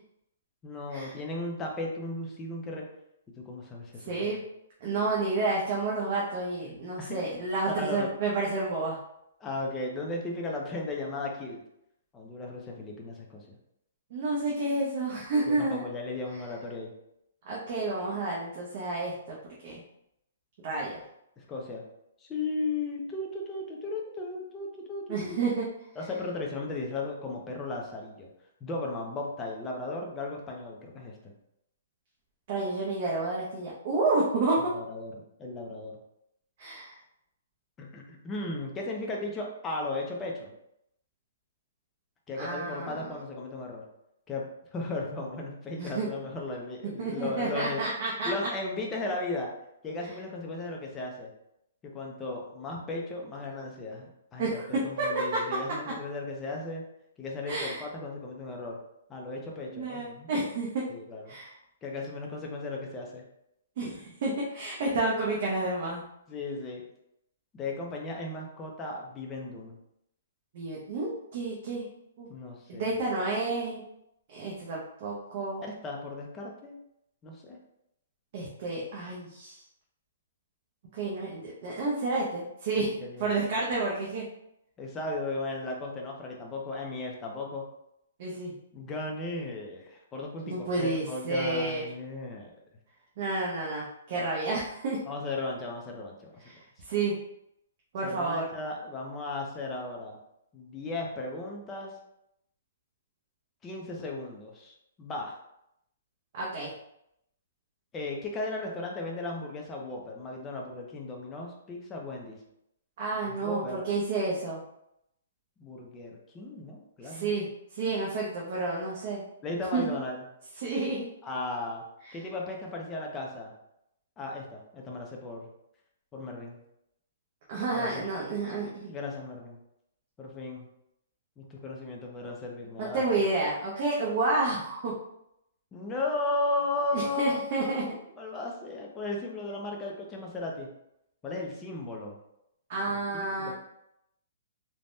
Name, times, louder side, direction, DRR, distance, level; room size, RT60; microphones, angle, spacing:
voice 1, 0.6-2.9 3.4-4.3 7.0-7.2 7.7-8.1 9.4-11.6 12.1-13.6 15.5-16.9 21.4-21.8 22.2-25.3 26.0-28.3 28.6-31.3 34.6-36.0 37.8-40.5 42.3-43.8 44.3-47.8 48.2-49.5 49.8-51.3 51.9-56.8 57.2-58.8 59.1-60.3 60.9-61.4 61.8-63.2 66.3-66.8 67.5-69.8 72.3-73.0 75.6-76.8 77.2-77.6 82.8-83.3 84.8-87.6 88.7-92.5 94.1-94.3 95.1-96.3 98.0-100.2 100.5-101.9 103.6-105.4 107.9-112.4 113.3-113.9 115.6-117.3 119.4-120.2 121.2-121.8 122.1-123.5 124.2-125.5 126.1-126.6 127.7-128.1 128.9-129.6 130.2-130.7 131.4-133.0 135.7-140.7 141.2-142.2 142.9-143.5, left 2 dB, 15° left, -1 dB, 0.4 m, -36 dB
voice 2, 4.1-4.4 4.8-9.0 14.1-15.9 17.4-19.4 19.6-19.8 20.6-21.0 25.1-25.7 32.5-34.7 36.6-37.0 42.4-43.1 45.8-46.1 47.0-48.5 54.4-55.1 55.3-55.4 55.9-56.0 57.5-57.8 59.7-60.8 61.3-61.5 63.8-66.0 70.5-71.9 72.2-72.3 72.7-73.8 74.3-75.6 78.3-79.6 80.9-82.9 83.2-84.3 88.2-88.5 90.5-91.8 93.2-95.0 96.4-96.6 96.9-97.2 97.9-98.5 106.3-106.7 113.0-114.6 117.0-117.5 117.7-119.2 119.5-119.8 120.6-121.1 122.0-122.2 127.5-128.9 132.8-134.9 136.9-137.8 142.7-143.5, right 3 dB, 40° right, -4 dB, 0.6 m, -30 dB
3.3 x 2.1 x 2.6 m, 0.78 s
hypercardioid pair, 170°, 0 cm